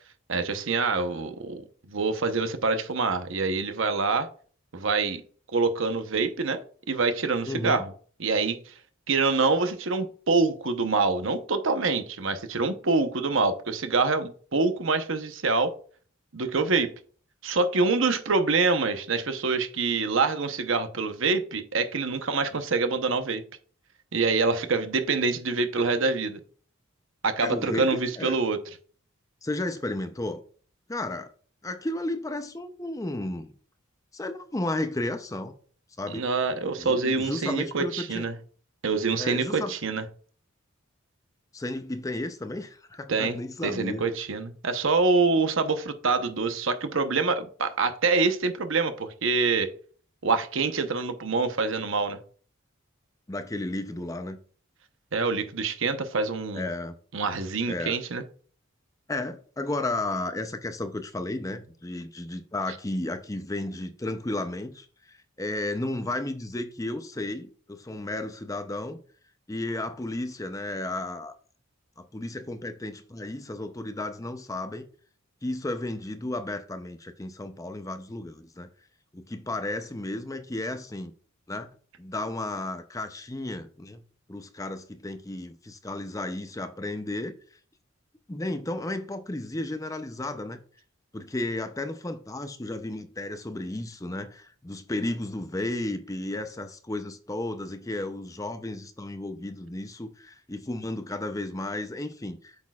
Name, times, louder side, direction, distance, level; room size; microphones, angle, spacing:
voice 1, 0.3-1.6 1.9-4.3 4.7-5.2 5.5-6.6 6.9-7.9 8.2-8.7 9.1-15.7 16.3-16.9 17.4-23.4 24.1-26.4 27.2-28.6 36.1-38.3 38.8-40.0 43.1-49.7 50.2-52.2 55.1-56.6 57.1-58.2, right 4 dB, 65° right, 0.9 m, -26 dB
voice 2, 7.5-7.8 27.4-28.4 29.4-30.4 30.9-31.3 31.6-33.5 34.1-35.5 36.0-36.3 36.8-38.2 39.2-39.7 41.5-44.0 53.3-54.4 56.5-56.9 57.7-57.9 59.1-69.0 69.5-71.4 72.0-74.9 75.4-78.7 79.1-81.1 81.5-81.7 82.0-84.0 84.3-87.4 88.3-90.6 91.1-102.6, left 2 dB, 15° left, 0.6 m, -33 dB
8.4 x 6.3 x 2.4 m
head